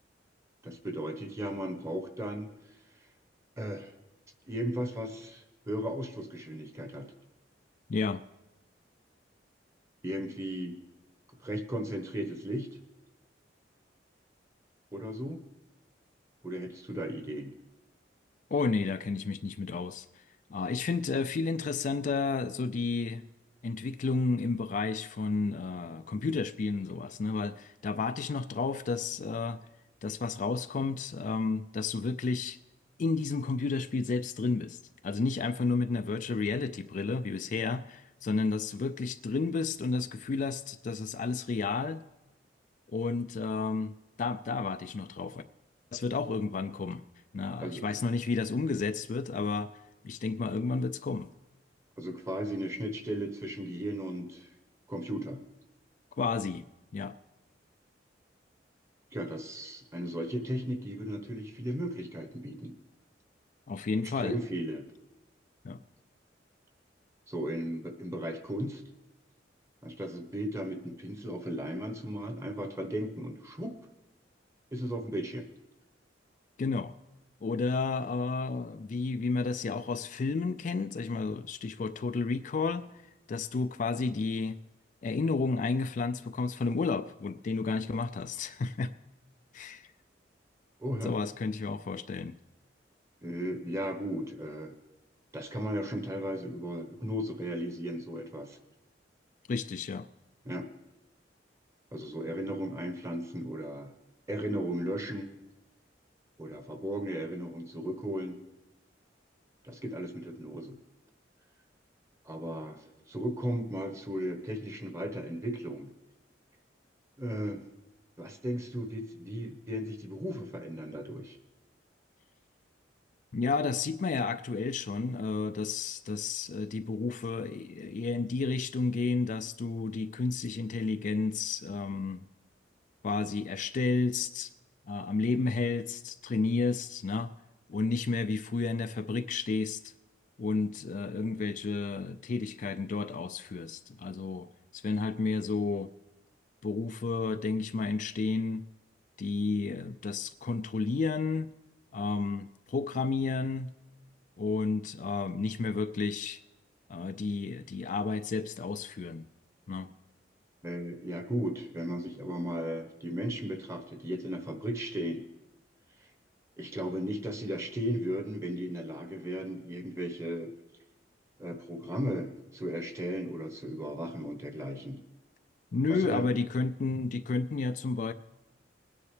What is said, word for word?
Das bedeutet ja, man braucht dann äh, irgendwas, was höhere Ausstoßgeschwindigkeit hat. Ja. Irgendwie recht konzentriertes Licht oder so? Oder hättest du da Ideen? Oh nee, da kenne ich mich nicht mit aus. Ah, ich finde äh, viel interessanter so die Entwicklung im Bereich von äh, Computerspielen und sowas, ne? Weil da warte ich noch drauf, dass äh, das, was rauskommt, ähm, dass du wirklich in diesem Computerspiel selbst drin bist. Also nicht einfach nur mit einer Virtual Reality Brille wie bisher, sondern dass du wirklich drin bist und das Gefühl hast, das ist alles real. Und ähm, da, da warte ich noch drauf. Das wird auch irgendwann kommen. Na, ich Also, weiß noch nicht, wie das umgesetzt wird, aber ich denke mal, irgendwann wird es kommen. also quasi eine Schnittstelle zwischen Gehirn und Computer. Quasi, ja. Ja, das, eine solche Technik, die würde natürlich viele Möglichkeiten bieten. Auf jeden Extrem Fall. viele. Ja. So im, im Bereich Kunst, anstatt das Bild da mit einem Pinsel auf eine Leinwand zu malen, einfach dran denken und schwupp, ist es auf dem Bildschirm. Genau. Oder äh, wie, wie man das ja auch aus Filmen kennt, sag ich mal, so Stichwort Total Recall, dass du quasi die Erinnerungen eingepflanzt bekommst von dem Urlaub, wo- den du gar nicht gemacht hast. Oh ja. Sowas könnte ich mir auch vorstellen. Äh, ja gut, äh, das kann man ja schon teilweise über Hypnose realisieren, so etwas. Richtig, ja. Ja, also so Erinnerungen einpflanzen oder Erinnerungen löschen oder verborgene Erinnerungen zurückholen. Das geht alles mit Hypnose. Aber zurückkommt mal zur technischen Weiterentwicklung. Äh, was denkst du, wie, wie werden sich die Berufe verändern dadurch? Ja, das sieht man ja aktuell schon, äh, dass, dass äh, die Berufe eher in die Richtung gehen, dass du die künstliche Intelligenz ähm, quasi erstellst, äh, am Leben hältst, trainierst, ne? Und nicht mehr wie früher in der Fabrik stehst und äh, irgendwelche Tätigkeiten dort ausführst. Also es werden halt mehr so Berufe, denke ich mal, entstehen, die das kontrollieren, ähm, programmieren und ähm, nicht mehr wirklich äh, die, die Arbeit selbst ausführen. Ne? Äh, ja gut, wenn man sich aber mal die Menschen betrachtet, die jetzt in der Fabrik stehen, ich glaube nicht, dass sie da stehen würden, wenn die in der Lage wären, irgendwelche äh, Programme zu erstellen oder zu überwachen und dergleichen. Was Nö, aber wäre, die könnten, die könnten ja zum Beispiel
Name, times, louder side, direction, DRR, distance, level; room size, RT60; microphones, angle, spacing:
voice 1, 0.6-2.5 3.6-3.9 4.5-7.1 10.0-10.8 11.4-12.7 14.9-15.4 16.4-17.5 47.6-48.0 52.0-54.5 54.9-55.4 59.1-62.7 64.0-64.9 67.3-68.8 69.8-73.8 74.7-75.4 90.8-91.2 93.2-94.7 95.3-98.6 100.4-100.7 101.9-103.9 104.3-105.3 106.4-108.4 109.6-110.8 112.2-115.9 117.2-117.6 118.2-121.4 160.6-165.2 166.6-170.5 171.4-175.0 175.9-176.3, equal, 15° right, 6 dB, 1.1 m, -36 dB
voice 2, 7.9-8.2 18.5-20.1 20.5-23.2 23.6-29.6 30.0-32.6 33.0-34.8 35.0-42.0 42.9-43.9 44.2-45.4 45.9-47.0 47.3-49.7 50.0-51.3 56.2-56.6 56.9-57.1 63.7-64.4 65.6-65.8 76.6-76.9 77.4-82.9 83.3-84.5 85.0-88.9 89.5-89.9 91.0-92.4 99.5-100.1 123.3-132.2 133.0-134.5 134.9-137.3 137.7-139.8 140.4-144.5 144.7-145.9 146.6-148.6 149.2-151.5 151.9-153.7 154.4-156.4 156.9-159.2 159.7-159.9 175.7-178.1, left 4 dB, 45° left, 10 dB, 0.3 m, -31 dB
21.0 x 9.8 x 3.3 m, 0.95 s
head